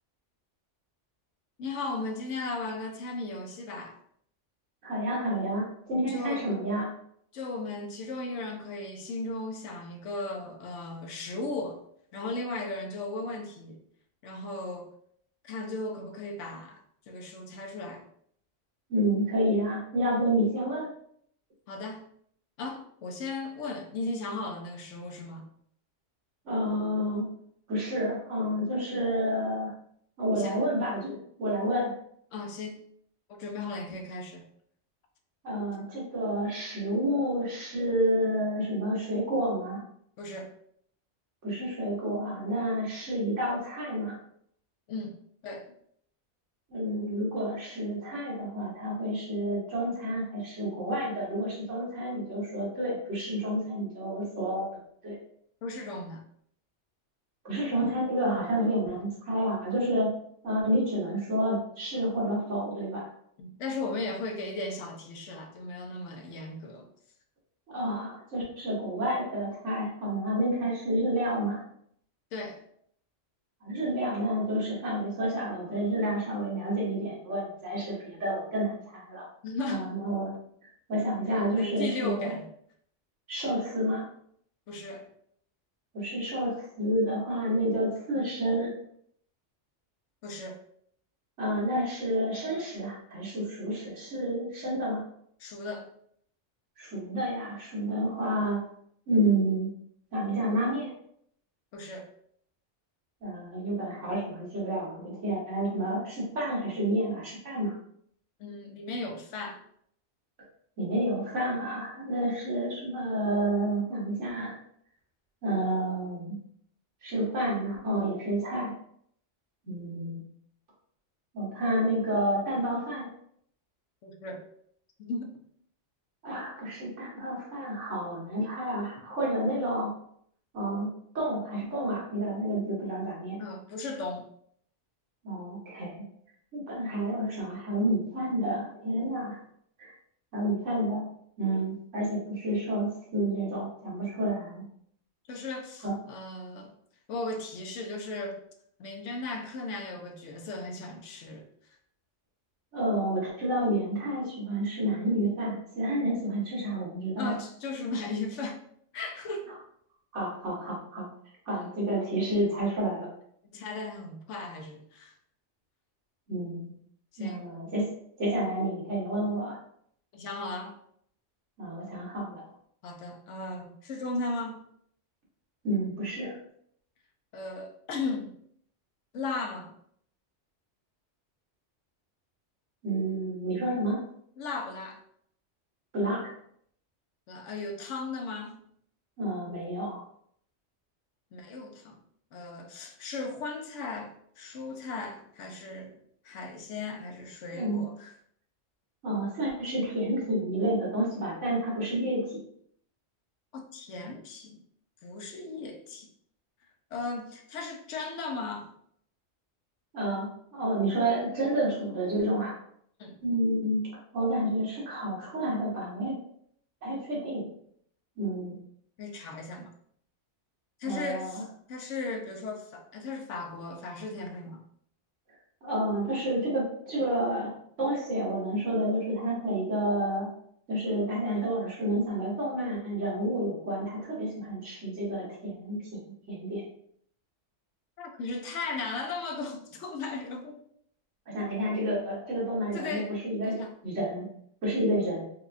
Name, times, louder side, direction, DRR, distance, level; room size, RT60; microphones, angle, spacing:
voice 1, 1.6-4.0 6.1-6.5 7.3-11.8 12.1-13.8 14.2-14.9 15.4-18.0 21.7-22.0 22.6-25.5 30.3-30.6 32.3-32.8 33.3-34.4 40.2-40.5 44.9-45.2 45.4-45.7 55.6-56.2 63.4-66.9 72.3-72.6 79.4-79.9 81.5-82.4 84.7-85.1 90.2-90.6 95.4-95.9 101.7-102.1 108.4-109.6 124.0-124.5 125.0-125.4 133.4-134.3 145.3-146.7 147.1-148.4 148.8-151.5 157.2-158.6 158.9-159.5 163.5-165.1 167.1-167.4 170.1-170.8 172.8-174.7 177.3-178.3 179.1-179.7 184.4-185.0 187.3-188.6 191.3-192.0 192.3-195.9 196.2-198.1 203.5-204.6 205.0-206.1 206.9-208.7 213.0-213.2 219.0-219.7 220.8-224.6 238.0-240.6 241.4-241.5 242.7-243.1 243.4-243.7, left 3 dB, 80° left, 3 dB, 1.0 m, -36 dB
voice 2, 4.8-6.9 18.9-20.9 26.4-27.3 27.7-29.7 30.2-31.9 35.4-39.8 41.4-44.2 46.7-54.7 55.0-55.2 57.4-60.1 60.4-63.1 67.7-71.6 73.6-79.3 79.7-80.3 80.9-82.3 83.3-84.0 85.9-88.7 91.4-95.0 96.8-98.6 99.1-99.7 100.1-100.9 103.2-107.7 110.8-114.6 115.4-116.4 117.0-118.7 119.6-120.2 121.3-123.1 126.2-129.9 130.5-133.4 135.2-136.0 136.5-139.4 139.8-139.9 140.3-141.1 141.4-144.6 145.8-145.9 152.7-157.4 160.1-161.1 161.4-163.1 166.3-166.7 167.2-167.9 168.2-169.6 171.6-172.4 175.6-176.4 182.8-184.0 185.9-186.3 189.2-190.0 197.5-197.8 199.0-202.2 209.9-212.6 213.2-213.9 214.1-216.2 216.8-217.5 218.2-218.6 220.8-221.4 225.6-230.3 230.7-236.0 236.3-236.6 241.3-244.3 244.6-245.2, right 1 dB, 80° right, -5 dB, 1.6 m, -29 dB
4.6 x 2.3 x 2.5 m, 0.66 s
omnidirectional pair, 1.2 m